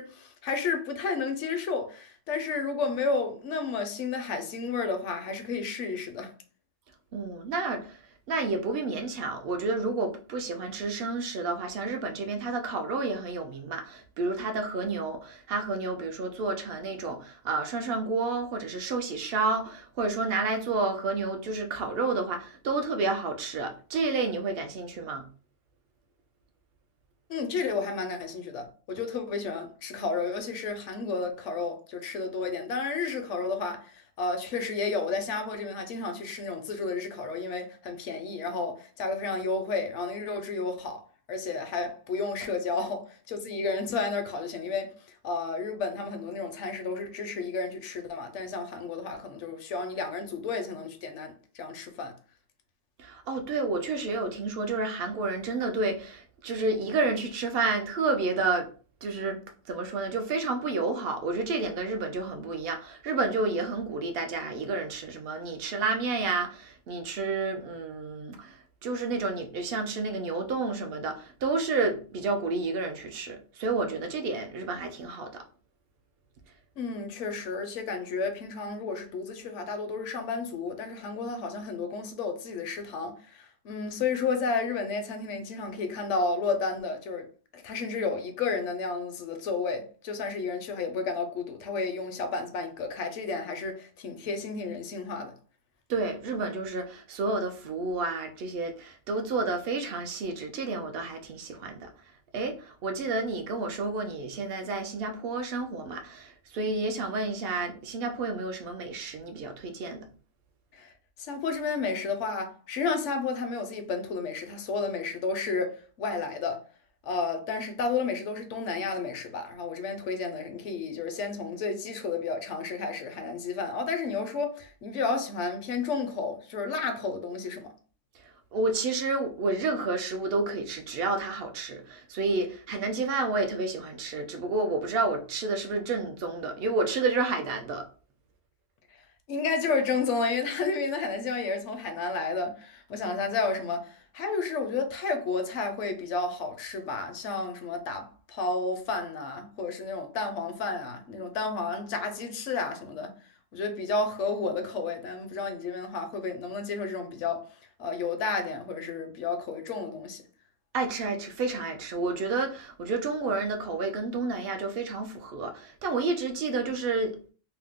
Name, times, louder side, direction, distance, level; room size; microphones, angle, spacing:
voice 1, 0.0-6.3 27.3-41.0 41.3-52.2 76.8-87.3 87.5-95.3 110.7-110.9 111.2-116.6 117.0-127.7 139.3-153.2 153.5-157.5 157.8-160.2, left 4 dB, 70° left, 0.9 m, -32 dB
voice 2, 7.1-8.0 8.3-25.3 53.0-58.7 59.0-59.4 59.7-75.4 95.9-101.9 102.3-110.1 128.2-137.9 160.7-167.3, right 3 dB, 65° right, 0.6 m, -30 dB
2.8 x 2.0 x 3.4 m
omnidirectional pair, 1.3 m